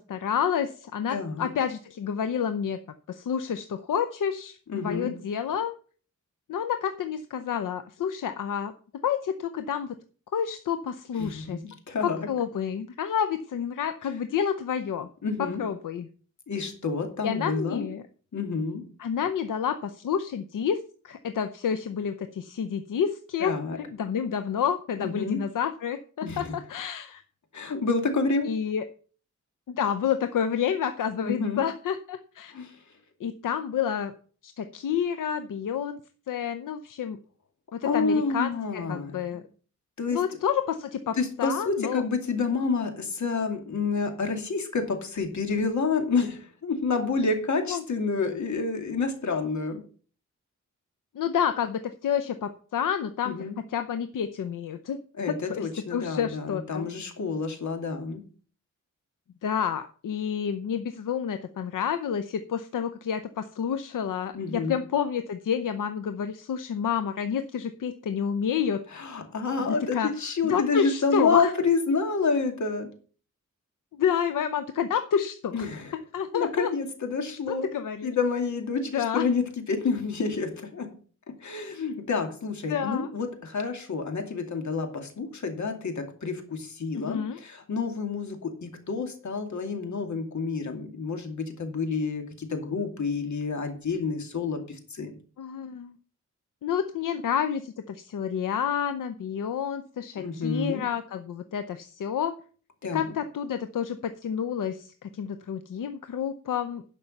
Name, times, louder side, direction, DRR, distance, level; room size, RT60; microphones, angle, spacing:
voice 1, 0.1-2.8 3.1-5.8 6.5-8.7 9.0-10.0 10.3-11.6 12.0-15.1 15.6-16.1 17.2-18.0 19.0-27.2 28.5-28.8 29.7-32.5 33.2-34.1 34.4-36.0 36.3-37.2 37.7-39.4 40.1-42.0 47.7-47.8 51.1-53.4 53.7-55.0 55.3-56.9 59.4-68.8 69.9-70.1 70.4-71.5 73.9-75.7 75.9-76.7 77.3-78.2 78.9-79.3 82.7-83.1 86.9-87.4 95.4-96.0 96.6-102.4 102.9-106.8, left 8 dB, 90° left, 9 dB, 0.7 m, -29 dB
voice 2, 1.1-1.5 4.7-5.1 11.2-11.6 11.9-12.3 15.2-15.6 16.5-17.9 18.3-18.8 23.4-23.8 25.0-25.4 26.2-26.6 27.5-28.5 31.2-31.6 32.5-32.7 37.8-39.4 40.0-40.2 41.2-49.8 53.2-53.6 55.2-58.2 64.3-64.8 68.9-72.9 75.5-75.9 76.3-77.7 78.0-80.9 81.4-95.2 100.2-100.9 102.8-103.1, left 4 dB, 65° left, 4 dB, 2.6 m, -29 dB
12.0 x 5.5 x 6.6 m, 0.42 s
wide cardioid pair, 100°, 31 cm